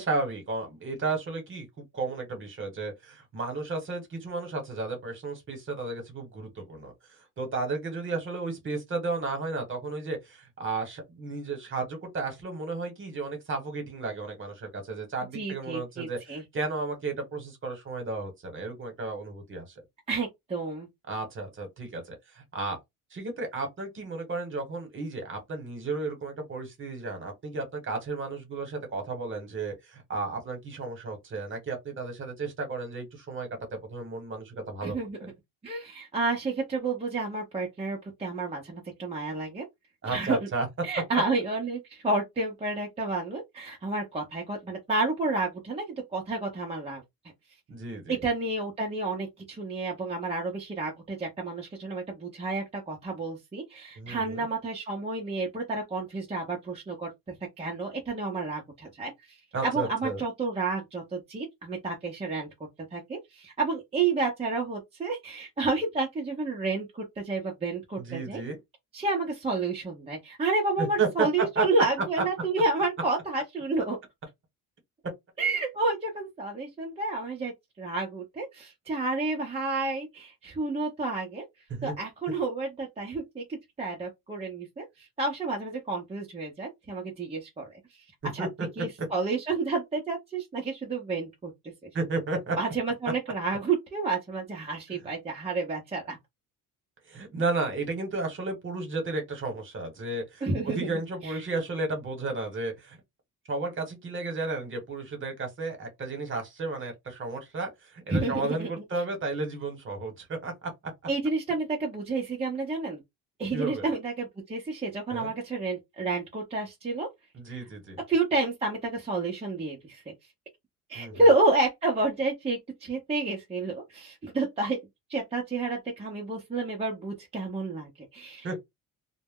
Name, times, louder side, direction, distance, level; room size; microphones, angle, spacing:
voice 1, 0.0-6.9 7.4-19.7 21.1-22.8 23.1-35.0 40.0-40.7 47.7-48.2 54.0-54.5 59.5-60.2 68.0-68.6 70.8-71.7 72.2-72.3 81.7-81.9 88.2-88.5 88.8-88.9 91.9-92.6 94.9-95.0 97.1-103.0 103.5-110.5 113.5-113.9 115.1-115.3 117.3-118.0 120.9-121.1 128.4-128.6, right 3 dB, 35° right, 1.2 m, -33 dB
voice 2, 15.3-16.4 20.1-20.9 34.8-35.3 35.6-39.6 40.0-40.4 40.8-45.8 46.1-47.0 48.1-59.1 59.6-62.5 62.9-68.4 68.9-74.0 75.4-77.5 77.8-81.4 81.8-87.7 88.3-88.5 88.8-91.9 92.6-96.2 100.4-100.8 101.2-101.4 108.1-108.7 111.1-113.0 113.4-117.1 117.5-117.6 118.1-120.1 120.9-124.8 125.1-128.6, right 3 dB, 20° right, 0.7 m, -30 dB
2.2 x 2.0 x 3.5 m
cardioid pair, 120°, 34 cm